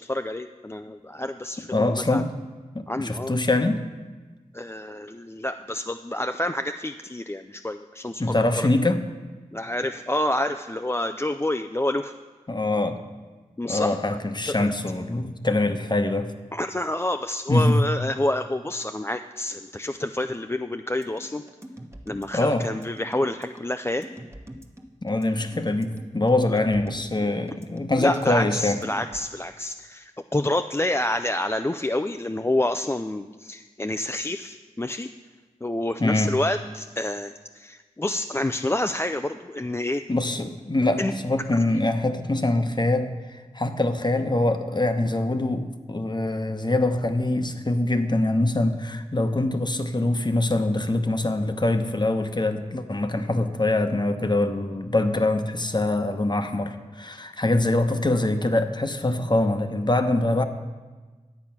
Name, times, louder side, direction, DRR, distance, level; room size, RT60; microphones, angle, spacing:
voice 1, 0.0-2.2 2.9-3.3 4.5-8.7 9.5-12.1 13.6-14.0 14.5-14.7 16.5-21.4 22.1-24.0 26.5-26.6 28.0-35.1 35.6-40.0 41.0-41.1, left 1 dB, 20° left, 7 dB, 0.4 m, -28 dB
voice 2, 1.7-2.3 2.7-3.8 8.2-9.0 12.5-13.0 13.6-16.3 17.5-17.8 22.3-22.7 25.0-28.8 36.0-36.4 40.1-60.4, left 2 dB, 35° left, 7 dB, 1.0 m, -24 dB
sound 1, 21.0-29.2, right 1 dB, 20° right, 1.2 m, -43 dB
10.5 x 8.1 x 5.9 m, 1.3 s
cardioid pair, 40°, 14 cm